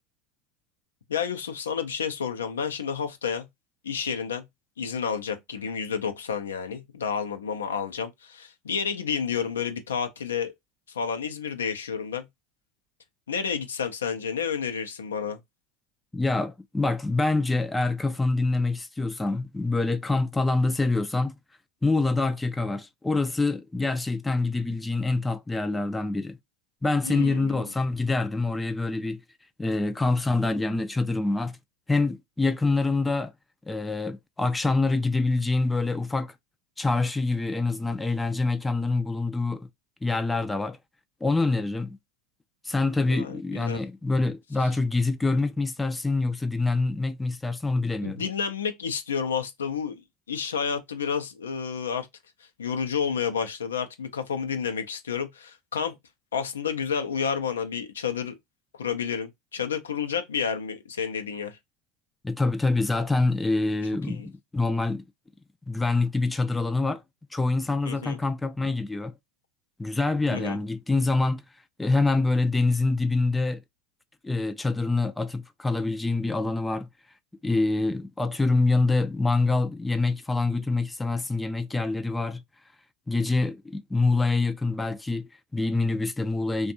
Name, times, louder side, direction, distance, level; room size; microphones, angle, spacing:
voice 1, 1.1-3.5 3.8-4.5 4.8-10.5 10.9-12.2 13.3-15.4 27.0-27.7 43.1-43.8 44.6-44.7 48.0-50.0 50.3-52.1 52.6-55.9 56.3-58.4 58.8-61.6 64.1-64.3 67.9-68.2 70.3-70.6, left 6 dB, 90° left, 0.5 m, -30 dB
voice 2, 16.1-21.3 21.8-26.4 26.8-29.2 29.6-31.6 31.9-33.3 33.7-36.3 36.8-39.7 40.0-40.8 41.2-42.0 42.6-48.2 62.2-65.0 65.7-67.0 67.3-69.1 69.8-71.4 71.8-73.6 74.2-76.9 77.4-82.4 83.1-86.7, left 3 dB, 10° left, 0.4 m, -25 dB
2.5 x 2.2 x 2.7 m
hypercardioid pair, 85°, 0 cm